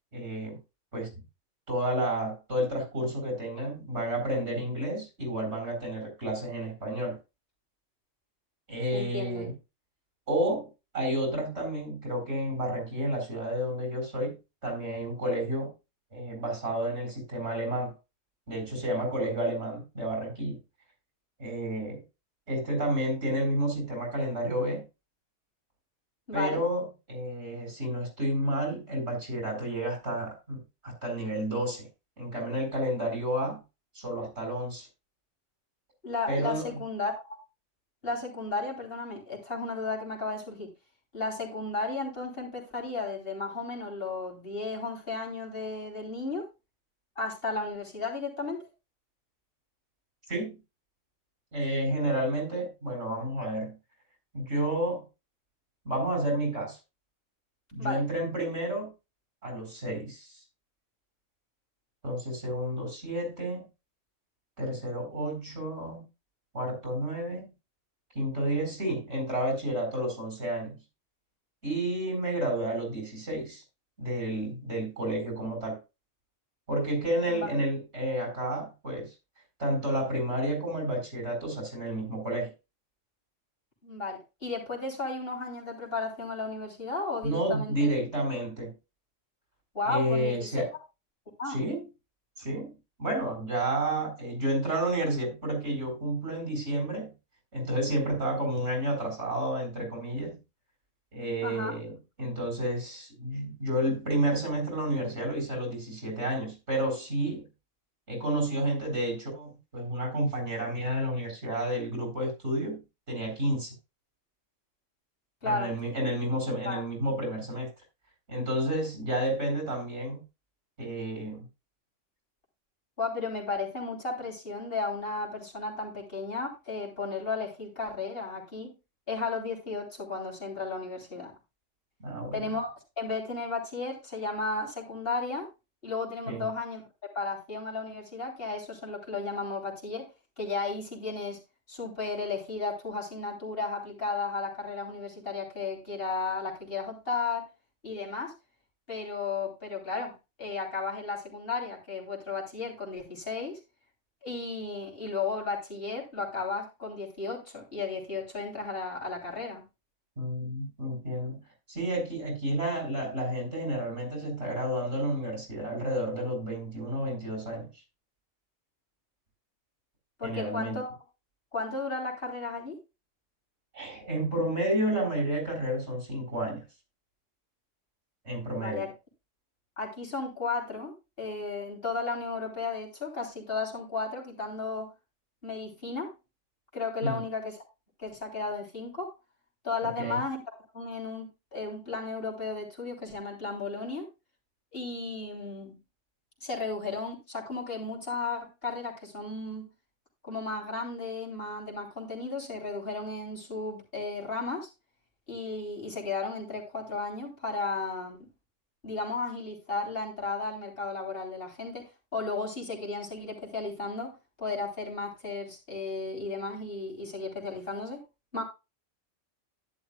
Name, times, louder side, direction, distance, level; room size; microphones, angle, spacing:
voice 1, 0.1-0.6 0.9-1.1 1.7-7.2 8.7-9.5 10.3-10.7 10.9-14.4 14.6-15.7 16.1-17.9 18.5-20.6 21.4-22.0 22.5-24.8 26.3-31.9 32.2-33.6 33.9-34.9 36.3-36.7 50.3-50.5 51.5-53.7 54.3-55.0 55.8-56.8 57.7-58.9 59.4-60.4 62.0-63.7 64.6-66.0 66.5-67.4 68.1-70.8 71.6-73.6 74.0-75.8 76.7-79.1 79.6-82.5 87.2-88.7 89.8-90.7 91.5-91.9 92.4-92.7 93.0-97.1 97.5-100.4 101.1-107.4 108.1-112.8 113.1-113.7 115.4-117.7 118.3-120.2 120.8-121.4 132.0-132.4 136.3-136.5 160.2-161.4 161.7-167.7 170.2-170.8 173.7-176.6 178.2-178.9 187.0-187.2 190.0-190.2, right 1 dB, 65° right, 4.7 m, -30 dB
voice 2, 8.9-9.5 26.3-26.6 36.0-37.2 38.0-40.7 41.1-46.5 47.2-48.7 57.8-58.0 77.3-77.5 83.8-87.9 89.7-90.5 91.4-91.6 101.4-101.8 115.4-115.7 116.6-116.8 123.0-128.7 129.1-131.3 132.3-135.5 135.8-136.9 137.1-140.1 140.4-141.4 141.7-147.5 147.8-148.3 148.9-150.1 150.4-153.6 154.2-159.6 170.2-170.9 171.5-172.8 178.5-178.9 179.8-184.9 185.4-186.1 186.7-187.6 188.0-189.1 189.6-190.4 190.7-194.1 194.7-195.8 196.4-199.7 200.2-204.7 205.3-208.2 208.8-214.1 214.4-218.0 218.3-218.4, left 3 dB, 50° left, 3.2 m, -34 dB
11.5 x 10.5 x 2.3 m
omnidirectional pair, 1.3 m